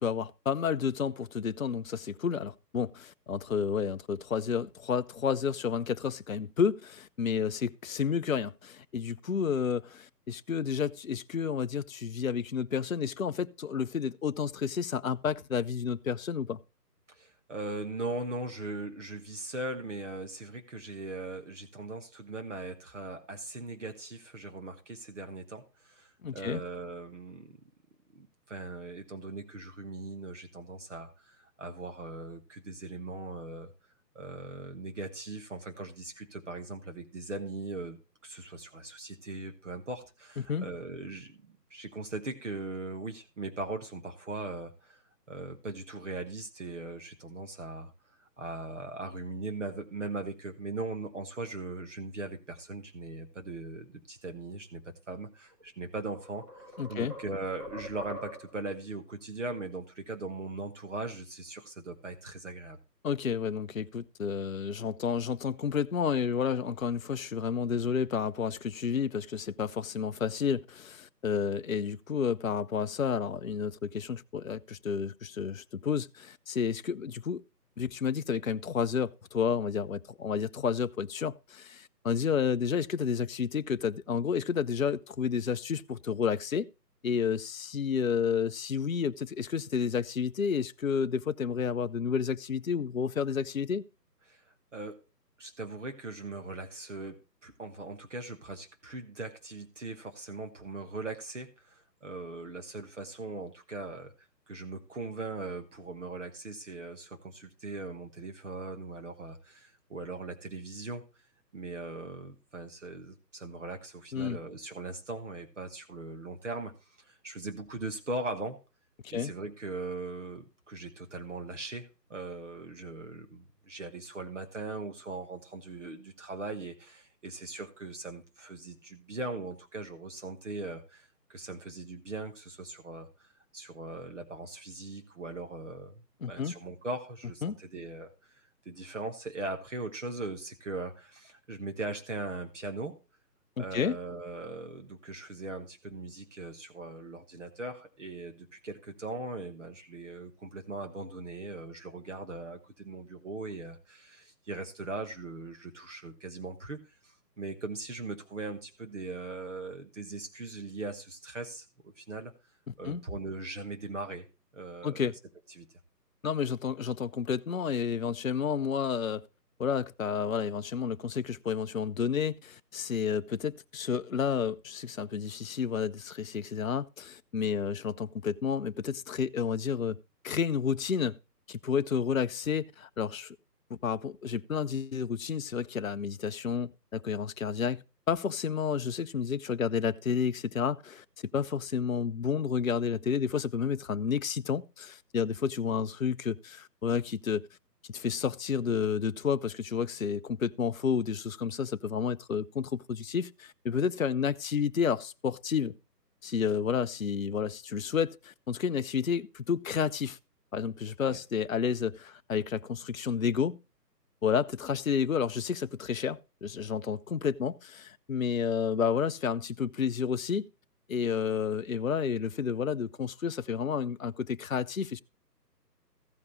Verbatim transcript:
peux avoir pas mal de temps pour te détendre, donc ça, c'est cool. Alors bon, entre, ouais, entre trois heures, trois trois heures sur vingt-quatre heures, c'est quand même peu, mais heu, c'est c'est mieux que rien et du coup, heu, est-ce que déjà tu est-ce que, on va dire, tu vis avec une autre personne? Est-ce qu'en fait, ton le fait d'être autant stressé, ça impacte la vie d'une autre personne ou pas? Heu, non, non, je je vis seul, mais heu, c'est vrai que j'ai, heu, j'ai tendance tout de même à être, heu, assez négatif, j'ai remarqué ces derniers temps. OK. Hem, enfin, étant donné que je rumine, j'ai tendance à à avoir, heu, que des éléments, heu heu, négatifs. Enfin, quand je discute, par exemple, avec des amis, heu, que ce soit sur la société, peu importe, Mmh mh. heu, j j'ai constaté que oui, mes paroles sont parfois, heu heu, pas du tout réalistes et heu, j'ai tendance à à à ruminer mav même avec eux. Mais non, en en soi, je je ne vis avec personne, je n'ai pas de de petite amie, je n'ai pas de femme, je n'ai pas d'enfant. OK. Donc heu, je leur impacte pas la vie au quotidien, mais dans tous les cas, dans mon entourage, c'est sûr que ça doit pas être très agréable. OK, ouais, donc écoute, heu, j'entends j'entends complètement et voilà, encore une fois, je suis vraiment désolé par rapport à ce que tu vis parce que c'est pas forcément facile. Heu et du coup, heu, par rapport à ça, alors une autre question que je pourrais que je te que je te je te pose, c'est est-ce que du coup, vu que tu m'as dit que tu avais quand même trois heures pour toi, on va dire, ouais, tr on va dire trois heures pour être sûr. On va dire, heu, déjà, est-ce que tu as des activités que tu as en gros, est-ce que tu as déjà trouvé des astuces pour te relaxer? Et heu, si, heu, si oui, heu, peut-être est-ce que c'était des activités? Est-ce que des fois tu aimerais avoir de nouvelles activités ou refaire des activités? Heu, je t'avouerai que je me relaxe, heu, plus enfin, en tout cas, je pratique plus d'activités forcément pour me relaxer. Heu, la seule façon, en tout cas, heu, que je me convainc, heu, pour me relaxer, c'est, heu, soit consulter, heu, mon téléphone ou alors, heu, ou alors la télévision. Mais, heu, enfin, ça ça me relaxe au final, Mmh, heu, sur l'instant et pas sur le long terme. Je faisais beaucoup de sport avant et c'est OK. vrai que que j'ai totalement lâché. Heu, je J'y allais soit le matin ou soit en rentrant du du travail et et c'est sûr que ça me faisait du bien ou en tout cas je ressentais, heu, que ça me faisait du bien, que ce soit sur, heu, sur, heu, l'apparence physique ou alors, heu, Mmh bah, mh. sur mon corps. Je Mmh. sentais des, heu, des différences et après autre chose, heu, c'est que, heu, je m'étais acheté un piano, OK. heu, donc je faisais un petit peu de musique, heu, sur, heu, l'ordinateur et depuis quelque temps et ben, je l'ai, heu, complètement abandonné, heu, je le regarde, heu, à côté de mon bureau et heu, il reste là, je le je le touche, quasiment plus. Mais comme si je me trouvais un petit peu des, heu, des excuses liées à ce stress au final, heu, Mmh. pour ne jamais démarrer, heu, OK. cette activité. Non, mais j'entends j'entends complètement et éventuellement, moi, heu, voilà, que tu voilà, éventuellement, le conseil que je pourrais éventuellement te donner, c'est, heu, peut-être ce là, heu, je sais que c'est un peu difficile, voilà, d'être stressé et cetera, mais heu, je l'entends complètement, mais peut-être stré on va dire, heu, créer une routine qui pourrait te relaxer. Alors je par rapport j'ai plein d'idées de routines, c'est vrai qu'il y a la méditation, la cohérence cardiaque, pas forcément je sais que tu me disais que tu regardais la télé et cetera. C'est pas forcément bon de regarder la télé, des fois, ça peut même être un excitant. C'est-à-dire des fois tu vois un truc, heu, voilà qui te qui te fait sortir de de toi parce que tu vois que c'est complètement faux ou des choses comme ça, ça peut vraiment être, heu, contre-productif. Mais peut-être faire une activité alors sportive si, heu, voilà si voilà si tu le souhaites. En tout cas une activité plutôt créative. Par exemple, je sais pas Ouais. si tu es à l'aise, avec la construction de Lego, voilà, peut-être racheter des Lego. Alors je sais que ça coûte très cher, je j'entends complètement, mais heu, bah, voilà, se faire un petit peu plaisir aussi et heu et voilà et le fait de, voilà, de construire, ça fait vraiment un un côté créatif et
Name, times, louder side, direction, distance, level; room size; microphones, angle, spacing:
voice 1, 0.0-16.6 26.2-26.6 40.5-40.7 56.8-57.1 63.0-77.4 77.8-86.7 87.0-93.8 114.1-114.4 119.0-119.3 136.2-136.6 137.4-137.6 143.6-144.0 162.7-163.0 164.8-165.2 166.2-169.3 169.6-180.0 180.2-181.2 181.5-183.4 183.8-191.0 191.3-197.5 197.9-205.8 206.2-210.2 210.5-213.6 214.2-220.5 220.9-225.0, left 7 dB, 55° left, 0.5 m, -31 dB
voice 2, 17.1-27.5 28.1-33.7 34.1-45.0 45.3-47.9 48.2-54.8 55.1-62.8 94.3-94.4 94.7-95.0 95.4-104.1 104.5-111.0 111.5-118.6 119.1-142.9 143.6-162.3 162.8-164.3 164.5-165.1 165.5-165.7 211.0-211.2, right 2 dB, 45° right, 1.3 m, -40 dB
sound 1, 55.5-55.6 56.1-58.7, left 1 dB, 10° right, 3.5 m, -44 dB
15.0 x 5.3 x 4.0 m
figure-of-eight pair, 150°, 50 cm